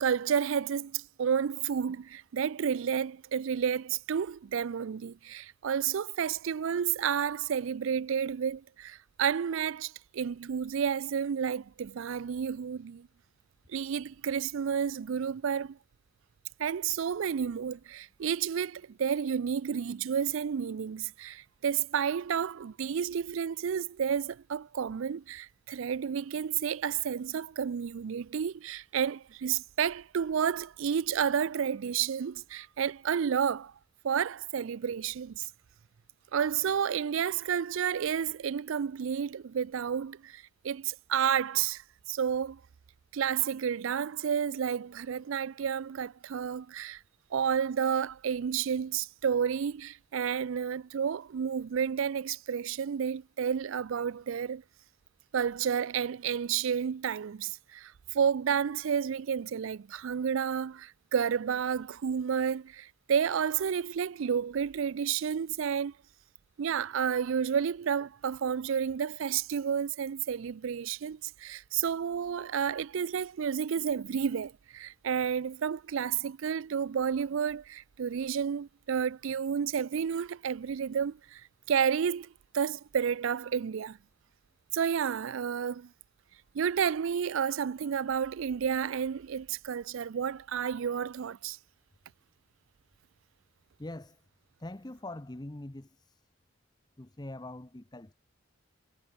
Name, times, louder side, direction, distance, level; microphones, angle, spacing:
voice 1, 0.0-13.1 13.7-15.8 16.6-33.7 34.0-35.5 36.3-41.8 42.1-42.6 43.1-47.0 47.3-54.6 55.3-65.9 66.6-84.0 84.7-85.9 86.5-91.6, right 7 dB, 65° right, 0.4 m, -31 dB
voice 2, 93.8-94.2 94.6-96.2 97.0-98.1, left 1 dB, 20° left, 0.7 m, -43 dB
head